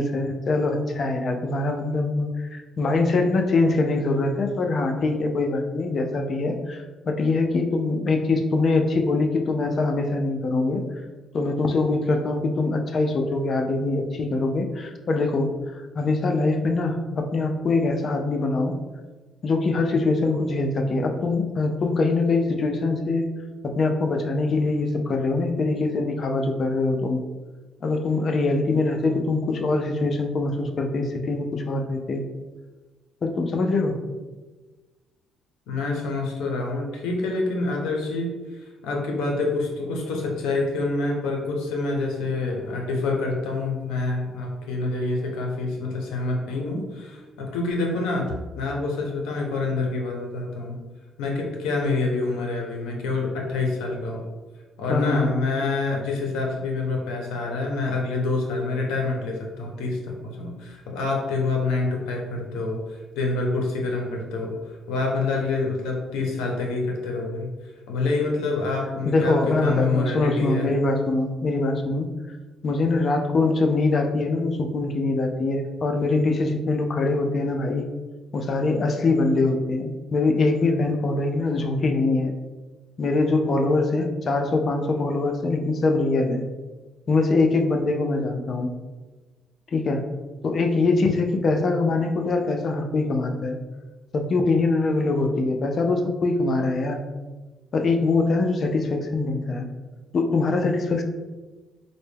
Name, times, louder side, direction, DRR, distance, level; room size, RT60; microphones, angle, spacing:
voice 1, 0.0-10.8 11.3-18.8 19.4-23.3 23.8-27.2 27.8-32.2 33.2-34.0 54.9-55.3 69.0-72.1 72.6-77.9 78.3-82.3 83.0-86.5 87.1-88.7 89.7-90.0 90.4-93.6 94.1-97.0 97.7-99.7 100.1-101.0, left 3 dB, 50° left, 4 dB, 0.5 m, -23 dB
voice 2, 35.7-50.8 51.2-54.2 54.8-64.5 64.9-67.5 67.9-70.7, left 3 dB, 90° left, 0 dB, 0.7 m, -27 dB
3.8 x 2.2 x 3.4 m, 1.2 s
cardioid pair, 80°, 0 cm